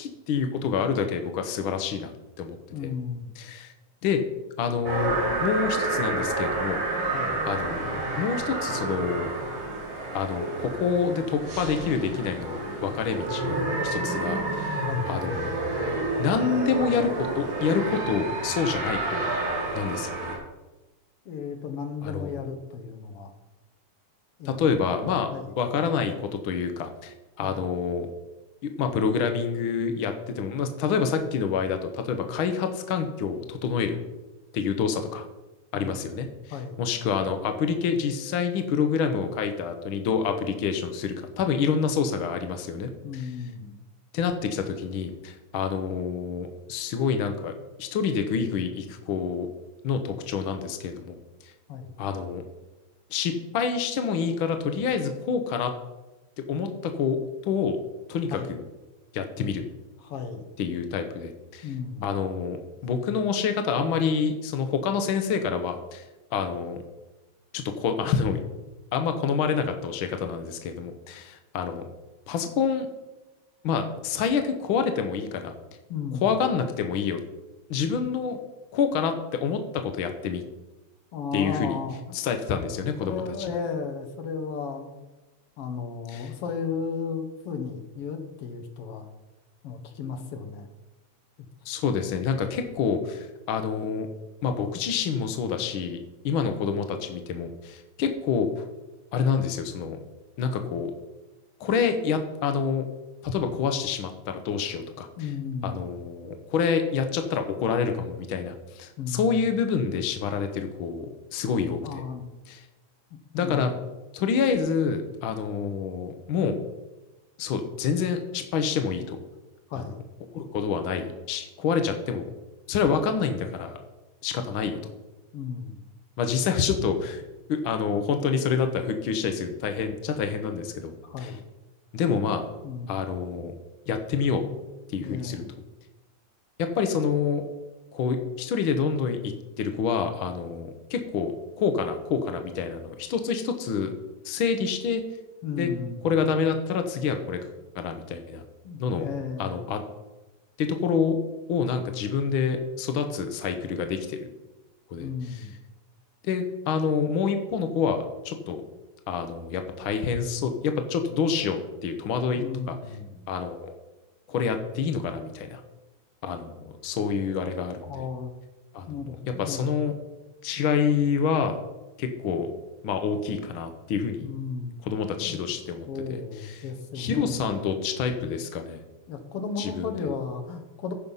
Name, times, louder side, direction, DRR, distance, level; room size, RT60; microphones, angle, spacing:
voice 1, 0.0-2.1 2.4-2.6 3.4-3.7 4.0-4.2 4.6-6.8 7.5-9.3 10.1-15.6 16.2-19.2 19.7-20.3 22.0-22.4 24.4-25.3 25.6-28.1 28.6-34.0 34.5-35.2 35.7-36.3 36.8-43.3 44.1-47.5 47.8-49.5 49.8-51.2 52.0-52.4 53.1-55.7 56.5-57.2 57.4-57.8 58.1-58.6 59.1-59.6 60.6-61.7 62.0-66.0 66.3-66.8 67.5-68.4 68.9-71.8 72.3-72.9 73.6-75.5 76.1-77.2 77.7-78.4 78.7-80.4 81.3-81.8 82.1-83.2 86.1-86.3 91.7-94.1 94.4-96.0 96.2-98.5 99.1-100.0 100.4-100.9 101.6-102.8 103.2-105.1 105.6-112.0 112.5-112.6 113.3-113.7 114.1-116.6 117.4-119.2 119.7-119.8 120.3-122.3 122.7-123.8 124.2-124.8 126.2-127.2 127.5-130.9 131.2-131.3 131.9-132.5 132.9-133.5 133.9-134.5 134.9-135.4 136.6-137.4 137.9-143.9 144.2-145.0 145.6-145.7 146.0-147.4 147.7-148.4 148.8-149.1 149.4-149.8 150.6-151.2 151.5-154.3 154.9-155.4 156.2-158.6 159.1-162.8 163.3-163.7 164.3-165.6 166.2-168.0 168.7-169.9 170.4-171.5 172.0-172.5 172.8-174.2 174.8-176.2 176.5-176.6 176.9-178.8 179.6-179.9, left 6 dB, 75° left, 7 dB, 1.1 m, -27 dB
voice 2, 2.7-3.3 7.1-7.4 14.9-15.1 21.2-23.3 24.4-24.9 25.3-25.6 27.4-27.6 35.7-36.0 36.5-36.8 43.0-43.8 51.7-51.9 58.3-58.5 60.0-60.5 61.6-62.1 75.9-76.4 81.1-82.2 83.0-85.0 85.6-89.1 89.6-90.7 105.2-105.8 109.0-109.4 111.8-112.3 113.4-113.7 119.7-120.0 125.3-125.8 131.0-131.4 132.6-132.9 135.0-135.5 145.4-146.2 148.6-149.7 155.0-155.6 162.3-163.3 167.9-168.3 168.9-169.7 174.2-174.7 175.2-175.4 175.9-177.4 179.1-180.9, left 6 dB, 60° left, 6 dB, 1.8 m, -34 dB
sound 1, 4.8-20.4, right 2 dB, 80° right, 4.3 m, -29 dB
14.5 x 5.4 x 5.5 m, 1.1 s
omnidirectional pair, 3.4 m